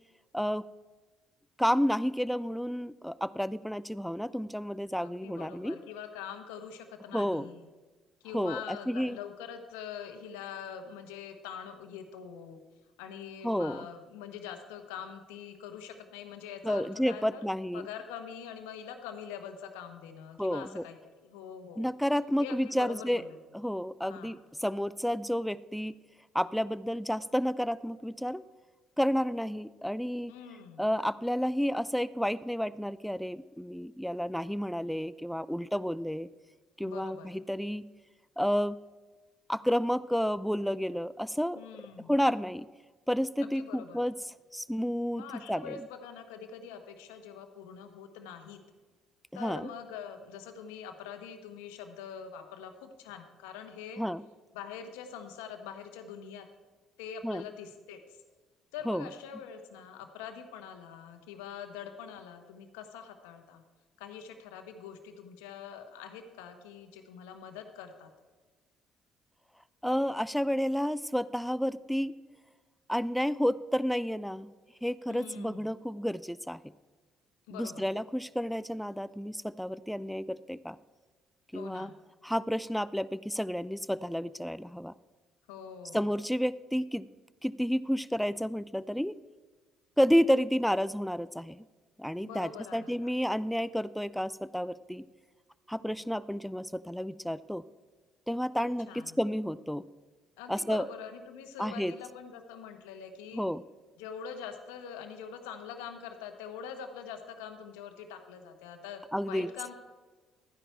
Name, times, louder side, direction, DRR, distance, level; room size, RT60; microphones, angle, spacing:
voice 1, 0.3-0.6 1.6-5.8 7.1-7.5 8.3-9.2 13.4-13.9 16.6-17.9 20.4-20.8 21.8-23.2 23.5-25.9 26.3-28.4 29.0-30.3 30.8-36.3 36.8-37.8 38.4-38.8 39.5-41.6 42.1-42.7 43.1-44.1 44.5-45.2 45.5-45.8 49.3-49.7 54.0-54.2 57.2-57.5 58.9-59.1 69.8-72.1 72.9-74.5 74.8-76.7 77.5-80.8 81.5-81.9 82.2-84.9 85.9-87.1 87.4-89.2 90.0-91.6 92.0-95.1 95.7-97.6 98.3-98.9 99.2-99.8 100.5-100.8 101.6-101.9 103.3-103.6 109.1-109.5, equal, ahead, 17 dB, 0.5 m, -30 dB
voice 2, 5.0-7.7 8.2-12.6 13.0-17.5 17.7-21.9 22.4-23.4 24.1-24.4 30.3-30.9 36.8-37.4 41.5-42.2 43.4-44.0 45.1-48.6 49.3-54.0 54.5-56.5 57.0-58.2 58.7-63.6 64.0-68.1 75.1-75.7 77.5-77.8 81.5-81.9 85.5-86.1 92.2-93.1 98.6-99.2 100.4-103.5 104.0-109.0 109.3-109.7, left 7 dB, 80° left, 7 dB, 1.2 m, -44 dB
13.5 x 10.0 x 4.5 m, 1.3 s
hypercardioid pair, 55°, 0 cm